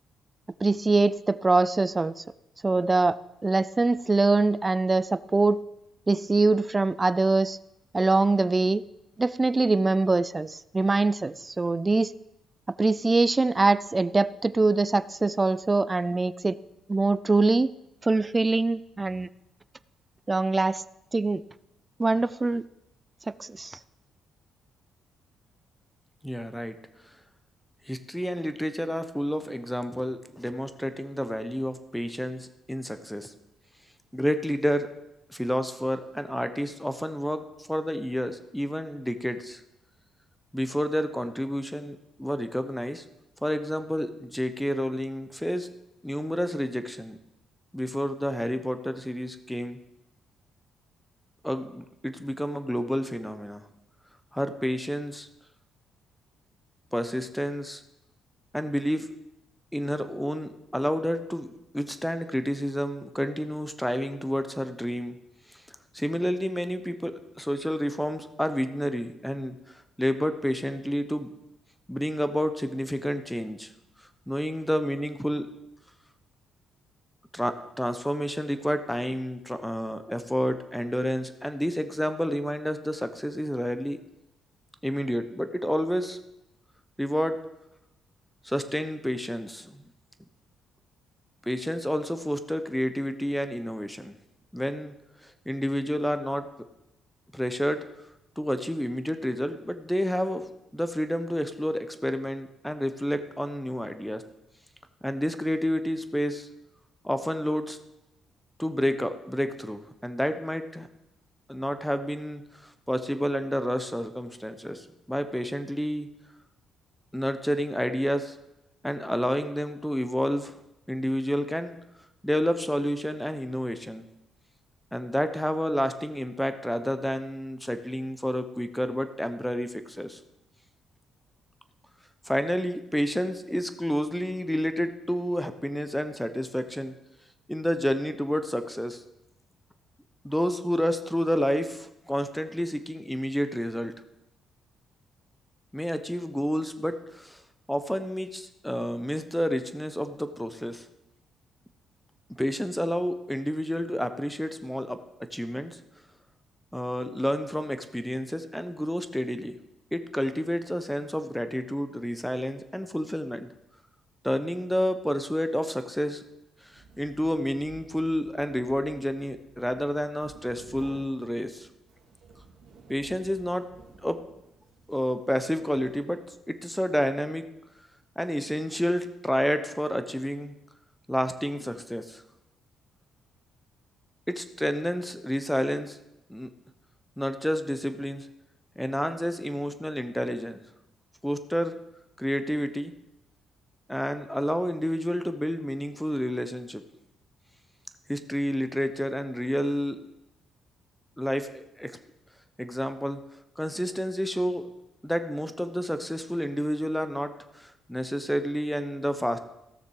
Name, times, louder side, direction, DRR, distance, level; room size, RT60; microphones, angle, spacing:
voice 1, 0.6-2.2 2.6-3.2 3.4-5.6 6.1-7.6 7.9-8.8 9.2-12.1 12.8-16.6 16.9-17.7 18.0-19.3 20.3-20.8 21.1-21.4 22.0-22.6 23.4-23.8, right 3 dB, 20° right, 16 dB, 0.3 m, -23 dB
voice 2, 26.2-26.7 27.9-33.3 34.1-34.9 35.3-39.6 40.5-43.0 43.4-45.7 46.0-47.2 47.7-49.8 51.4-53.6 54.3-55.3 56.9-57.8 58.5-59.1 59.7-65.2 65.5-65.6 65.9-69.5 70.0-71.3 71.9-73.7 74.3-75.5 77.3-84.0 84.8-86.2 87.0-87.4 88.4-89.8 91.5-94.2 94.5-94.9 95.2-96.5 97.3-97.8 98.4-100.5 100.7-104.2 105.0-106.5 107.0-107.8 108.6-110.9 111.5-112.4 112.9-116.1 117.1-118.4 118.8-120.6 120.9-121.8 122.2-124.0 124.9-130.2 132.2-136.9 137.5-139.0 140.2-143.9 145.7-147.4 147.7-150.8 152.4-155.0 155.3-155.8 156.7-159.6 159.9-163.5 164.2-166.2 166.7-171.7 172.9-173.6 174.0-174.2 174.9-176.2 176.5-177.4 178.2-180.5 181.1-182.2 184.3-186.0 186.3-186.5 187.2-188.3 188.8-190.6 191.2-191.7 192.2-192.9 193.9-196.8 198.1-200.0 201.2-201.9 202.6-203.2 203.6-204.7 205.0-209.4, equal, 5° left, 10 dB, 0.9 m, -29 dB
sound 1, 166.6-176.6, right 4 dB, 75° right, 2.1 m, -54 dB
14.5 x 6.5 x 4.8 m, 0.87 s
cardioid pair, 90°, 0 cm